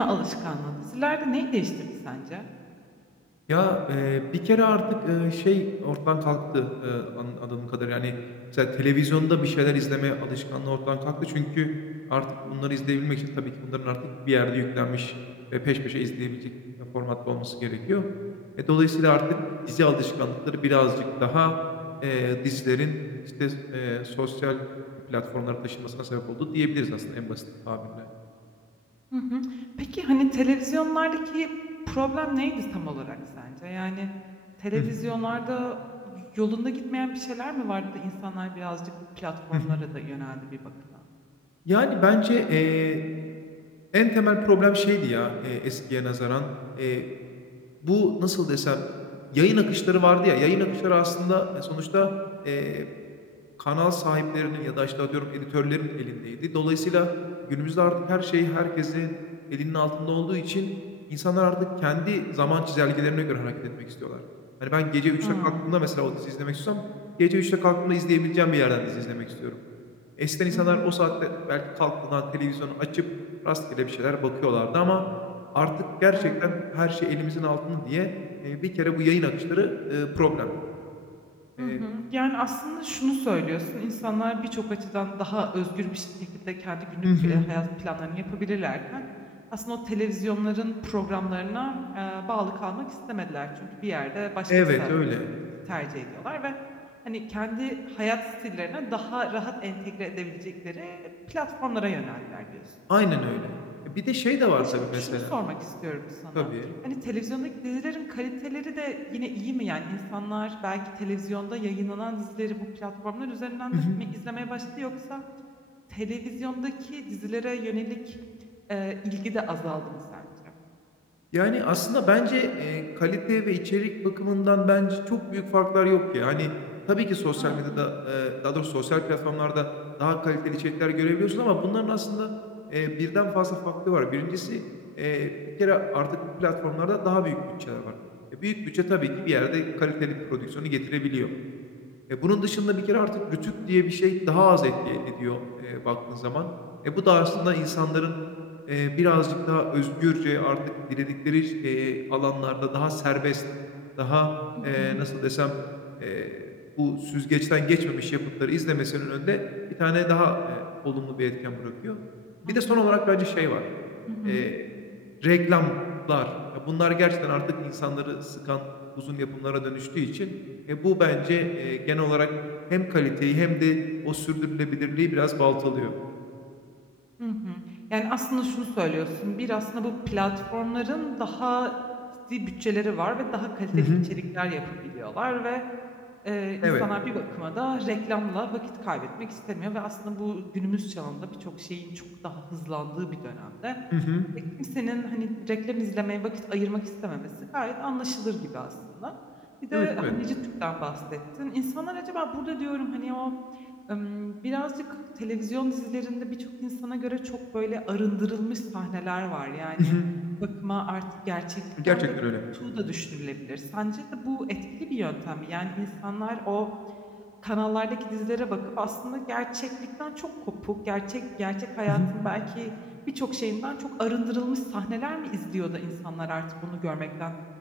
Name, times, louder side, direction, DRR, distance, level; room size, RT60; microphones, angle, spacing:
voice 1, 0.0-2.5 19.4-19.7 29.1-31.5 31.9-34.1 34.6-35.8 36.1-38.8 39.2-40.4 40.9-41.0 52.0-52.2 65.2-65.9 70.5-70.9 76.1-76.5 81.6-86.1 86.3-89.0 89.5-94.9 95.7-96.5 97.0-102.6 104.5-104.6 104.9-106.5 106.8-115.2 115.9-118.2 118.7-120.2 127.4-127.8 139.2-139.3 143.6-143.7 154.6-155.0 162.5-162.8 164.1-164.5 177.2-177.6 177.9-181.7 182.3-185.6 186.2-193.8 194.6-199.1 199.7-203.3 203.9-204.8 205.2-209.9 210.4-212.1 212.6-216.7 217.4-219.7 220.0-220.3 220.6-222.7 223.1-227.3, equal, 5° right, 4 dB, 0.6 m, -31 dB
voice 2, 3.5-8.1 8.5-11.7 12.1-14.0 14.3-15.1 15.5-16.5 16.9-18.0 18.6-19.2 19.7-21.5 22.0-23.0 23.4-24.6 25.1-28.1 34.7-35.0 39.5-39.8 41.7-43.0 43.9-46.5 46.8-47.1 47.8-48.8 49.3-52.1 52.4-52.9 53.7-57.1 57.5-59.2 59.5-60.7 61.1-64.2 64.6-66.8 67.2-69.6 70.2-73.0 73.4-75.0 75.5-75.7 76.0-78.1 78.4-80.5 81.6-81.8 87.0-87.5 94.5-95.3 102.9-103.6 103.9-105.3 106.3-106.7 113.7-114.0 121.3-126.5 126.9-129.7 130.0-132.3 132.7-134.6 134.9-135.3 135.6-136.1 136.4-137.4 137.7-137.9 138.3-141.3 142.1-146.5 146.8-148.1 148.7-150.6 150.9-153.4 154.0-154.3 154.6-155.6 156.0-159.4 159.8-162.0 162.4-163.6 164.2-164.6 165.2-165.8 166.1-168.7 169.0-170.3 170.7-172.3 172.7-173.8 174.0-176.0 183.7-184.0 186.6-186.9 193.9-194.3 199.7-200.1 209.8-210.1 211.8-212.4 221.9-222.1, left 4 dB, 60° left, 10 dB, 0.4 m, -24 dB
10.5 x 5.6 x 7.8 m, 2.3 s
head